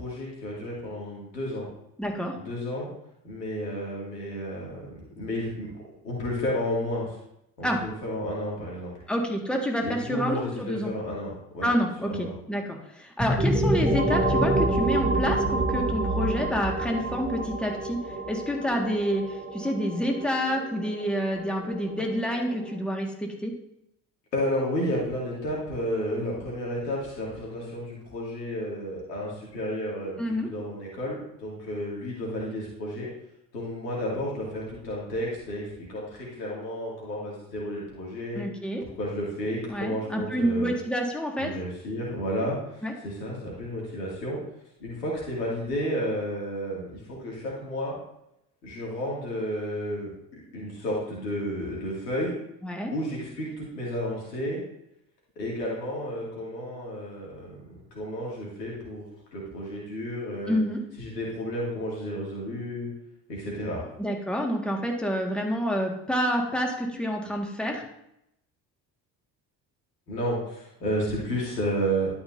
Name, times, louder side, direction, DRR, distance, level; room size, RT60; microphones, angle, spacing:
voice 1, 0.0-1.7 2.4-2.9 3.2-5.7 6.0-7.2 7.6-8.9 9.8-11.7 12.1-12.3 24.3-33.1 33.5-38.4 38.8-40.7 41.4-44.4 44.8-48.0 48.6-52.4 52.9-54.6 55.4-60.6 61.0-62.9 63.3-63.8 70.1-72.1, equal, 85° left, -4 dB, 2.5 m, -32 dB
voice 2, 2.0-2.3 7.6-7.8 9.1-10.9 11.6-18.0 18.3-23.5 30.2-30.5 38.3-38.8 39.7-41.5 42.8-42.9 52.6-52.9 60.5-60.8 64.0-67.8, equal, ahead, 0 dB, 1.8 m, -28 dB
sound 1, 13.2-22.8, right 1 dB, 20° right, 2.1 m, -28 dB
11.5 x 5.5 x 2.7 m, 0.79 s
hypercardioid pair, 50°, 48 cm